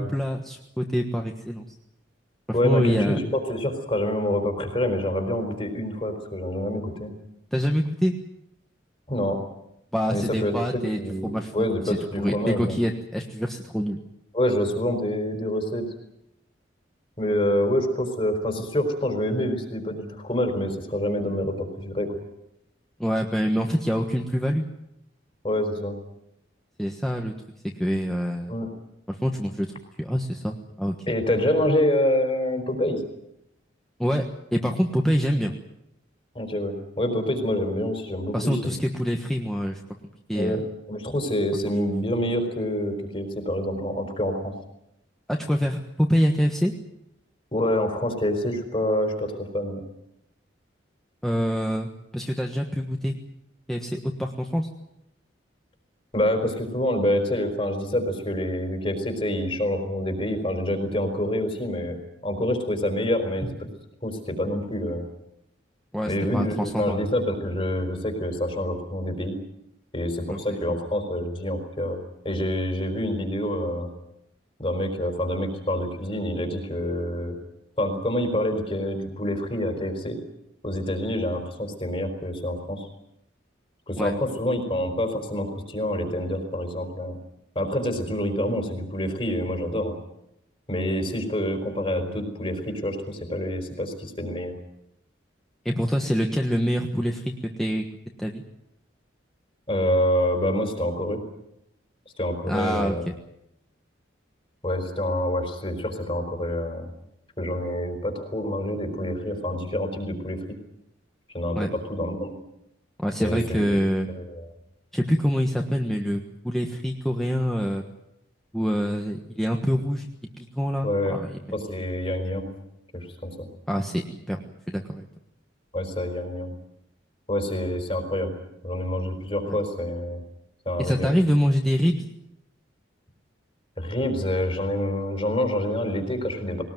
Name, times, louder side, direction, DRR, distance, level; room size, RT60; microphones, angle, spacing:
voice 1, 0.0-1.6 2.5-3.2 7.5-8.1 9.9-14.0 23.0-24.6 26.8-27.3 27.7-28.5 29.1-29.7 30.0-30.9 34.0-34.2 34.5-35.5 38.3-39.8 40.3-40.6 45.3-46.7 51.2-53.1 53.7-54.7 65.9-67.0 70.3-70.8 84.0-84.1 95.6-97.9 98.2-98.4 102.5-103.1 111.5-111.7 113.0-114.1 114.9-117.8 118.5-120.1 120.4-121.6 123.7-125.0 129.5-129.6 130.8-132.1, equal, ahead, 1 dB, 1.4 m, -26 dB
voice 2, 2.5-3.2 3.5-7.1 9.1-9.4 10.1-10.5 11.0-12.8 14.3-15.9 17.2-22.1 25.4-26.0 28.5-28.7 31.1-33.0 36.3-38.7 40.3-40.6 40.9-44.5 47.5-49.8 56.1-62.0 62.2-63.5 64.0-65.0 66.1-69.4 69.9-72.0 72.2-73.9 74.6-77.4 77.8-80.2 80.6-82.9 83.9-87.2 87.5-90.0 90.7-94.5 99.7-101.2 102.2-103.1 104.6-106.9 107.4-110.4 111.3-112.3 113.2-113.8 114.1-114.4 120.8-121.2 121.5-122.5 122.9-123.5 125.7-126.5 127.3-128.3 128.6-130.2 130.7-131.1 133.8-136.6, left 1 dB, 30° left, 6 dB, 4.3 m, -27 dB
21.0 x 19.0 x 9.3 m, 0.83 s
head